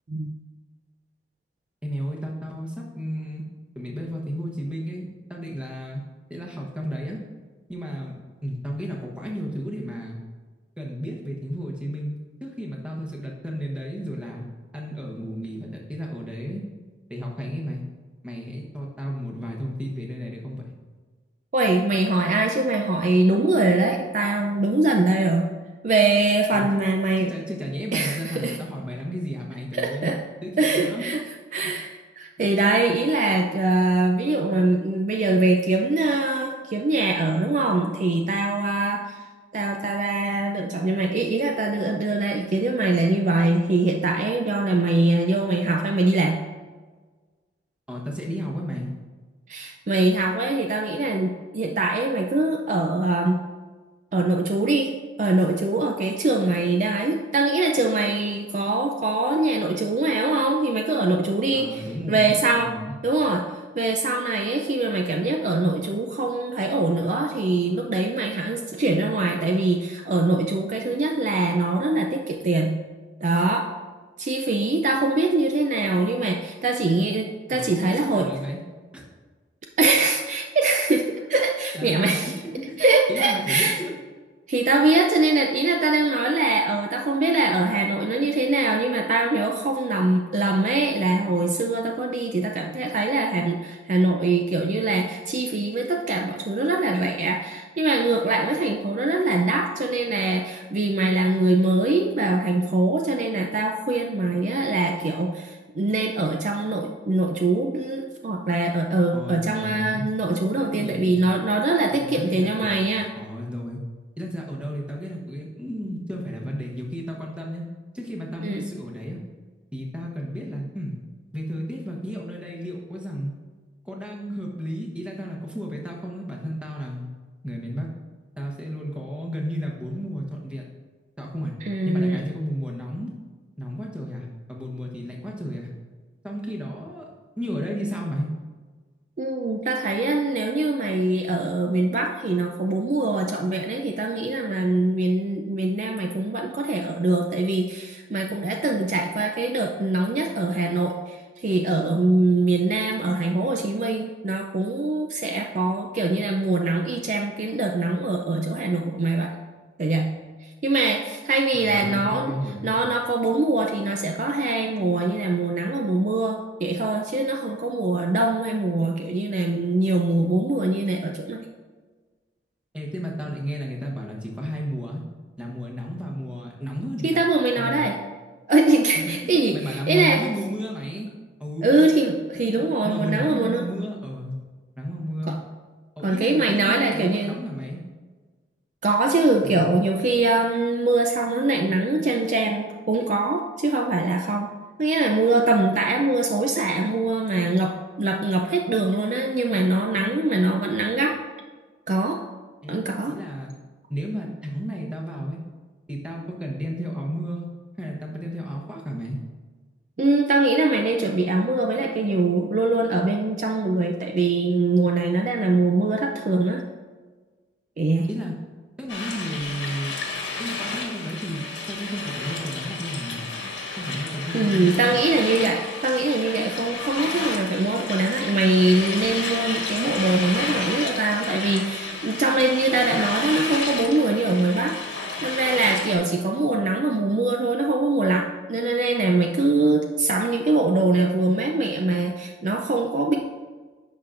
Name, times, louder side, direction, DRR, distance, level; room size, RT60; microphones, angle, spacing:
voice 1, 1.8-3.4 3.7-6.0 6.3-7.2 7.7-8.1 8.4-10.2 10.8-14.4 14.7-16.6 17.1-17.8 18.2-20.7 26.5-26.7 27.3-30.1 30.4-31.1 47.9-48.9 61.5-63.0 77.5-78.6 78.9-79.0 81.7-82.8 83.1-83.9 109.1-110.1 110.6-111.2 111.9-112.7 113.2-113.8 114.2-117.6 117.9-119.2 119.7-121.0 121.3-123.3 123.8-127.1 127.4-127.9 128.4-130.6 131.2-131.6 131.8-133.1 133.6-135.7 136.2-137.1 137.4-138.3 161.5-162.8 172.7-175.0 175.4-177.2 177.6-177.9 178.9-181.1 181.4-181.8 182.3-184.5 184.8-185.4 186.0-187.8 189.4-189.8 202.6-202.8 203.1-203.5 203.9-205.4 205.9-207.5 207.8-209.2 218.1-218.3 218.8-219.9 220.4-223.3 223.8-225.0, equal, 5° right, -1 dB, 1.0 m, -32 dB
voice 2, 21.5-25.5 25.8-27.3 27.9-28.6 29.7-30.2 30.6-31.2 31.5-39.2 39.5-46.4 49.5-53.4 54.1-54.9 55.2-62.7 63.0-63.4 63.8-72.8 73.2-73.7 74.2-78.3 79.8-82.3 82.8-83.8 84.5-113.1 118.4-118.7 131.7-132.2 139.2-159.3 159.8-162.3 162.6-171.5 177.0-178.0 178.5-180.2 181.6-183.6 185.3-185.4 186.0-187.4 188.8-194.5 194.8-197.7 198.0-201.1 201.9-202.2 202.7-203.1 210.0-216.6 217.8-218.1 224.3-243.2, right 2 dB, 40° right, 3 dB, 0.4 m, -23 dB
sound 1, 218.9-236.0, left 3 dB, 85° left, 1.4 m, -31 dB
10.0 x 5.8 x 2.5 m, 1.4 s
head